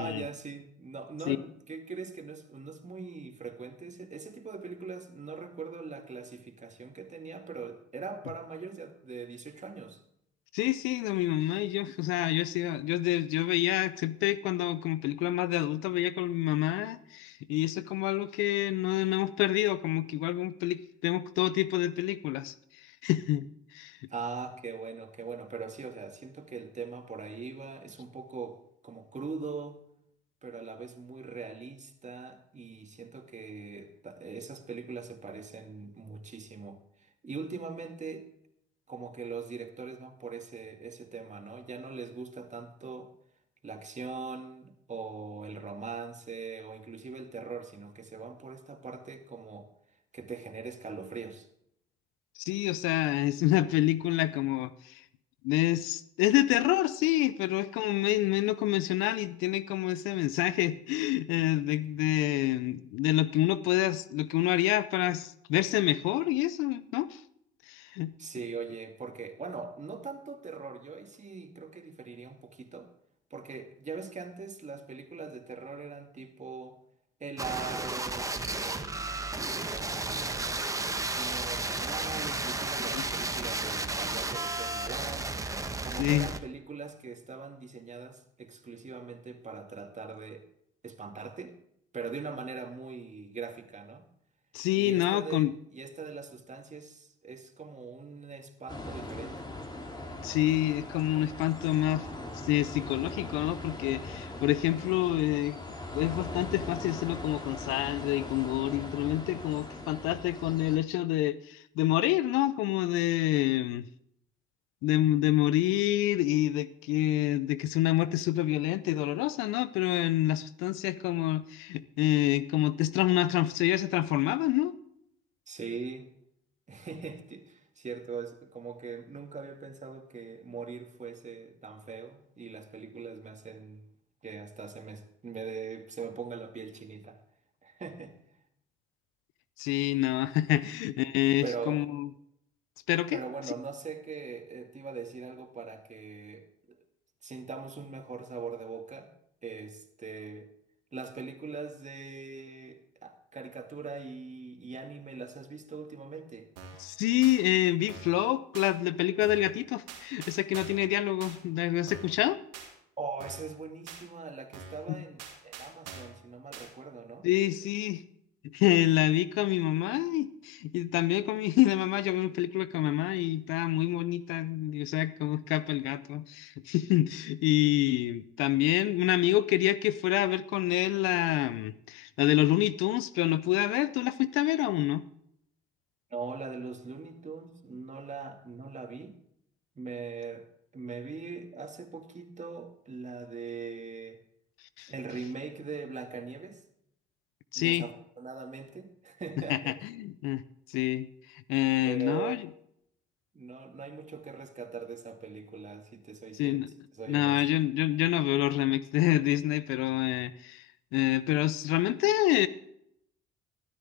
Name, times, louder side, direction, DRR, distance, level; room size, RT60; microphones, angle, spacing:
voice 1, 0.0-10.0 24.1-28.6 28.8-29.8 30.4-38.3 38.9-43.1 43.6-49.7 50.1-51.5 68.2-72.9 73.3-76.8 77.2-78.3 78.6-85.3 85.8-90.5 90.8-91.6 91.9-94.1 94.7-99.4 125.5-126.1 126.7-133.8 134.2-137.2 137.6-138.2 141.4-141.8 143.1-146.8 147.2-149.1 149.4-150.5 150.9-156.5 163.0-167.3 186.1-189.2 189.8-190.5 190.7-194.2 194.9-196.6 197.6-199.7 201.8-202.4 203.3-207.4, right 5 dB, 35° right, 6 dB, 2.2 m, -41 dB
voice 2, 10.5-22.5 23.0-23.4 23.7-24.0 52.4-54.9 55.4-67.2 67.7-68.1 82.9-83.0 86.0-86.3 94.5-95.5 100.2-102.1 102.4-105.6 105.9-113.8 114.8-124.7 139.6-142.1 142.9-143.2 156.8-162.4 164.9-165.0 167.2-168.0 168.4-185.0 194.8-194.9 197.5-197.9 199.5-200.4 200.7-202.5 206.4-206.7 207.1-210.6 210.9-212.5, left 15 dB, 80° left, 17 dB, 0.6 m, -27 dB
sound 1, 77.4-86.4, right 2 dB, 15° right, 1.3 m, -33 dB
sound 2, 98.7-110.8, left 1 dB, 20° left, 3.0 m, -41 dB
sound 3, 156.6-156.9 157.2-157.4 157.9-158.2 158.5-158.7 159.2-159.5 159.9-160.9 161.2-161.4 161.9-162.2 162.5-162.7 163.2-163.5 163.9-164.0 164.5-164.8 165.2-166.2 166.5-166.7, right 5 dB, 90° right, 2.1 m, -45 dB
13.5 x 12.5 x 3.6 m, 0.72 s
hypercardioid pair, 55°, 21 cm